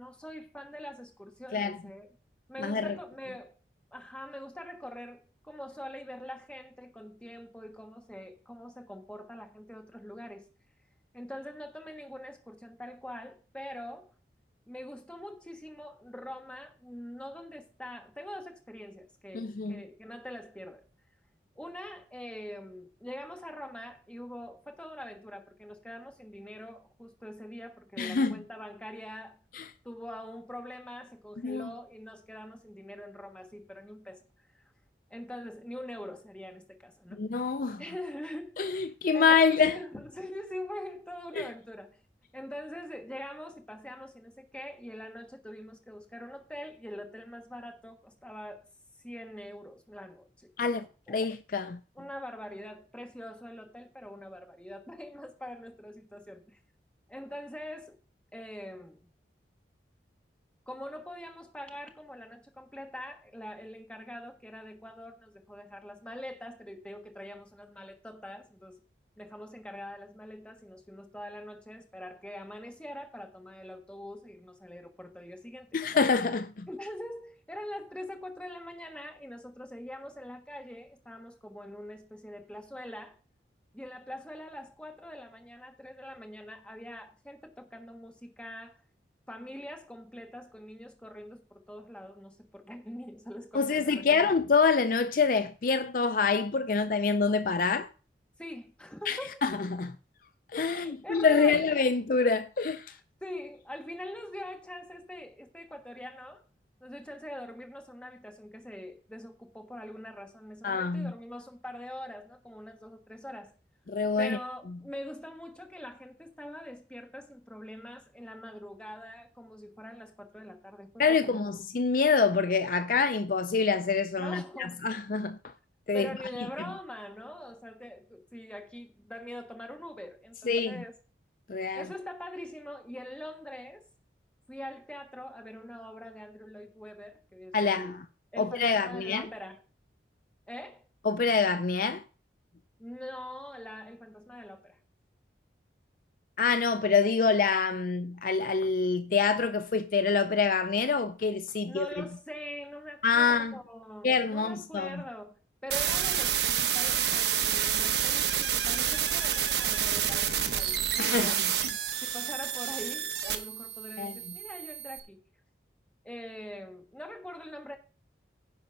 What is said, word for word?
no soy fan de las excursiones, claro. ¿eh? Me gusta, re... me, ajá, me gusta recorrer como sola y ver la gente con tiempo y cómo se, cómo se comporta la gente de otros lugares. Entonces no tomé ninguna excursión tal cual, pero me gustó muchísimo Roma, no donde está... Tengo dos experiencias que, uh-huh. que, que no te las pierdas. Una, eh, llegamos a Roma y hubo, fue toda una aventura porque nos quedamos sin dinero justo ese día porque la cuenta bancaria tuvo un problema, se congeló y nos quedamos sin dinero en Roma, sí, pero ni un peso. Entonces, ni un euro sería en este caso, ¿no? No, qué mal. Sí, sí, fue toda una aventura. Entonces llegamos y paseamos y no sé qué, y en la noche tuvimos que buscar un hotel y el hotel más barato costaba cien euros la noche. A la fresca. Una barbaridad, precioso el hotel, pero una barbaridad, y más para nuestra situación. Entonces, eh, como no podíamos pagar como la noche completa, la, el encargado que era de Ecuador nos dejó dejar las maletas, te digo que traíamos unas maletotas, entonces dejamos encargada las maletas y nos fuimos toda la noche a esperar que amaneciera para tomar el autobús e irnos al aeropuerto al día siguiente. Entonces, eran las tres o cuatro de la mañana y nosotros seguíamos en la calle, estábamos como en una especie de plazuela, y en la plazuela a las cuatro de la mañana, tres de la mañana, había gente tocando música, familias completas con niños corriendo por todos lados, no sé por qué niños se les corrió. O sea, ¿se quedaron toda la noche despiertos ahí porque no tenían dónde parar? Sí. La real aventura. Sí, al final nos dio chance este, este ecuatoriano, nos dio chance de dormirnos en una habitación que se desocupó por alguna razón en ese ah. momento y dormimos un par de horas, ¿no? Como unas dos o tres horas. Re bueno. Pero me gusta mucho que la gente estaba despierta sin problemas en la madrugada, como si fueran las cuatro de la tarde. Claro, y como sin miedo, porque acá imposible hacer eso en no. una casa. Pero ni de broma, ¿no? O sea, te, sí, aquí da miedo tomar un Uber. Entonces, sí, real. Eso está padrísimo. Y en Londres fui al teatro a ver una obra de Andrew Lloyd Webber. Que es ¿A la ópera de Garnier? Ópera. ¿Eh? ¿Ópera de Garnier? No, la, el fantasma de la ópera. Ah, no, pero digo, la al, al teatro que fuiste, ¿era la ópera de Garnier o qué sitio? No lo sé, no me acuerdo. Ah, qué hermoso. No me acuerdo. Pero era de los principales. Si pasara por ahí, a lo mejor podría decir, mira, yo entré aquí. Eh, no recuerdo el nombre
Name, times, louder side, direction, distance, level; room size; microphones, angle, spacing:
voice 1, 0.0-2.1 2.5-3.5 3.9-10.4 11.1-14.1 14.7-20.9 21.6-29.4 29.8-34.2 34.6-34.7 35.1-37.2 37.8-38.9 39.1-42.0 42.3-48.7 49.0-51.2 51.9-56.6 57.1-58.0 58.3-59.0 60.7-68.8 69.2-75.8 76.7-83.2 83.7-88.8 89.3-94.4 98.4-99.4 100.7-101.7 102.9-106.4 106.8-113.5 114.2-121.5 124.2-124.8 125.9-130.9 131.7-133.9 134.5-137.9 138.3-139.6 140.5-140.9 142.8-144.8 151.7-161.4 162.0-165.2 166.0-167.8, left 1 dB, 5° left, 1.4 m, -44 dB
voice 2, 2.6-3.0 19.3-19.8 28.0-28.4 29.5-29.6 31.4-31.7 37.1-37.8 38.6-39.8 41.4-41.5 50.6-51.8 75.7-76.7 93.5-97.9 99.1-100.0 100.5-103.0 110.6-111.1 113.9-114.4 121.0-125.5 125.9-126.1 130.4-130.8 131.5-131.9 137.5-137.9 138.4-139.3 141.0-142.0 146.4-152.0 153.0-153.6 154.0-155.0 161.0-161.3 164.0-164.2, left 5 dB, 50° left, 0.4 m, -26 dB
sound 1, 155.7-165.0, right 9 dB, 65° right, 1.0 m, -29 dB
10.5 x 5.1 x 5.7 m
head